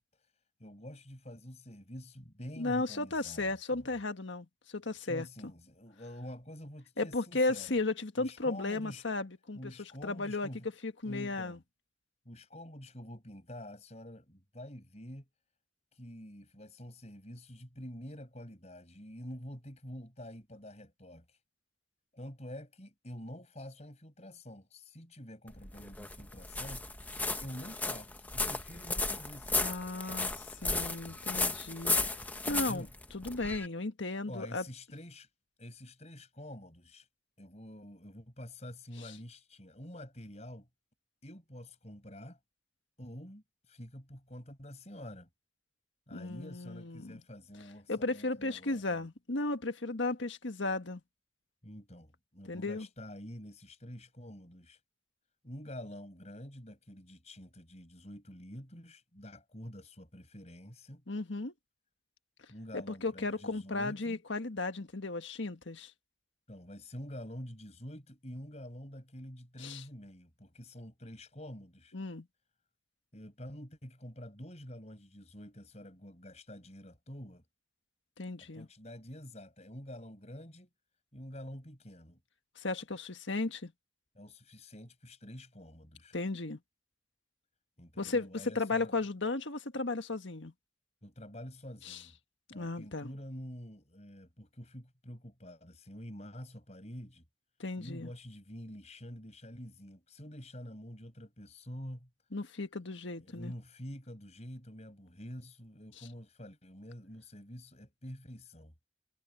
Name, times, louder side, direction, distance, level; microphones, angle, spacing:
voice 1, 0.6-3.9 5.0-7.8 8.2-9.0 9.5-10.7 11.0-11.6 12.2-15.3 15.9-21.4 22.1-26.9 27.4-29.7 32.5-32.9 34.3-35.3 35.6-37.1 37.4-40.7 41.2-42.4 43.0-45.3 46.1-49.1 51.6-54.8 55.4-61.0 62.5-64.2 66.5-71.9 73.1-77.4 78.4-80.7 81.1-82.2 84.1-86.2 87.8-89.0 91.0-92.2 92.5-97.2 97.8-102.1 103.2-108.7, equal, 35° left, 6.2 m, -47 dB
voice 2, 2.6-5.3 7.0-10.5 10.8-11.6 29.6-32.0 32.5-32.9 33.1-34.6 46.1-47.2 47.9-51.0 52.4-52.9 61.1-61.5 62.7-65.9 69.6-69.8 71.9-72.3 78.2-78.7 82.6-83.7 86.1-86.6 88.0-90.5 91.8-92.0 92.5-93.1 97.6-98.1 102.3-103.5 106.0-106.1, left 3 dB, 75° left, 1.6 m, -35 dB
sound 1, 25.5-33.7, left 3 dB, 10° left, 1.0 m, -34 dB
head